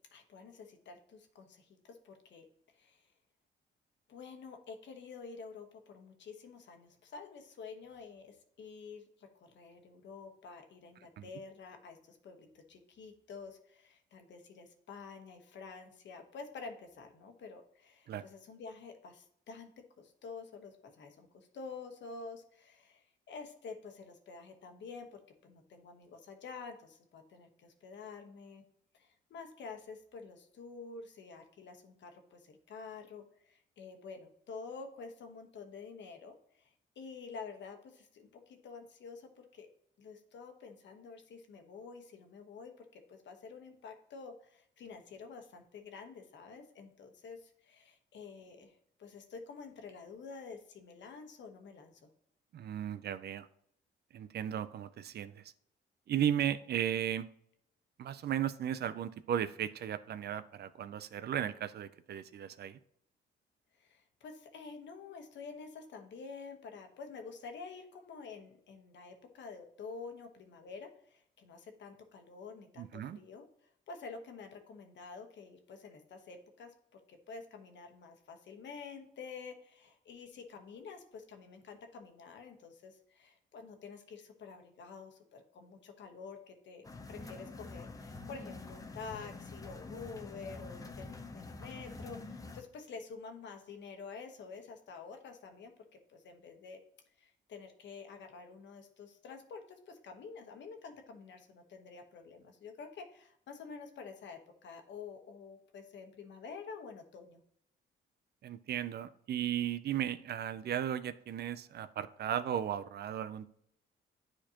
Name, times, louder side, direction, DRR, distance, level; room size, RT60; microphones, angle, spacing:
voice 1, 0.1-2.4 2.7-3.1 4.1-19.7 20.0-28.6 28.9-39.7 40.0-52.1 63.8-96.8 97.2-107.4, left 5 dB, 65° left, 5 dB, 1.2 m, -49 dB
voice 2, 52.5-53.5 54.1-55.5 56.1-57.3 58.0-62.8 72.8-73.2 108.4-113.5, right 10 dB, 55° right, 14 dB, 0.5 m, -35 dB
sound 1, 86.8-92.6, left 3 dB, 15° left, 0.8 m, -46 dB
9.9 x 4.3 x 2.9 m, 0.70 s
cardioid pair, 90°, 20 cm